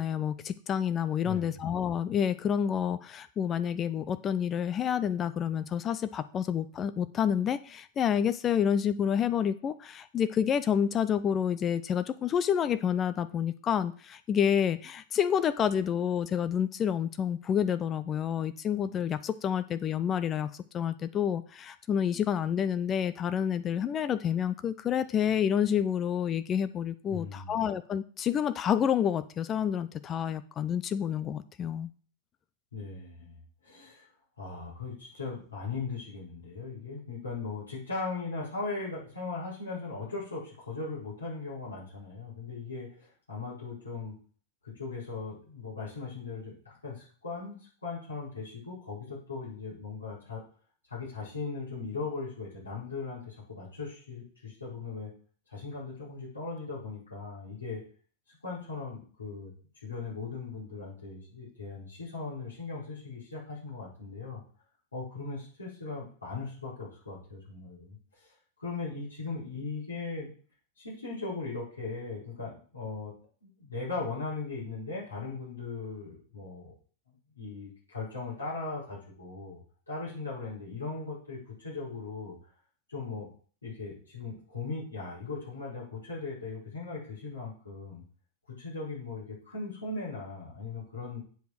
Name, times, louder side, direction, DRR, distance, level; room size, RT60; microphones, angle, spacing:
voice 1, 0.0-31.9, left 8 dB, 25° left, 13 dB, 0.6 m, -29 dB
voice 2, 1.2-1.6 27.1-27.5 32.7-33.4 33.6-34.1 34.4-44.1 44.6-50.4 50.9-55.1 55.5-57.8 58.4-59.5 59.8-64.4 64.9-68.0 68.6-70.3 70.8-73.1 73.4-76.7 77.3-79.6 79.9-82.4 82.9-83.3 83.6-88.0 88.5-91.2, left 4 dB, 75° left, -8 dB, 5.1 m, -38 dB
8.0 x 5.2 x 6.0 m, 0.44 s
figure-of-eight pair, 90°, 0 cm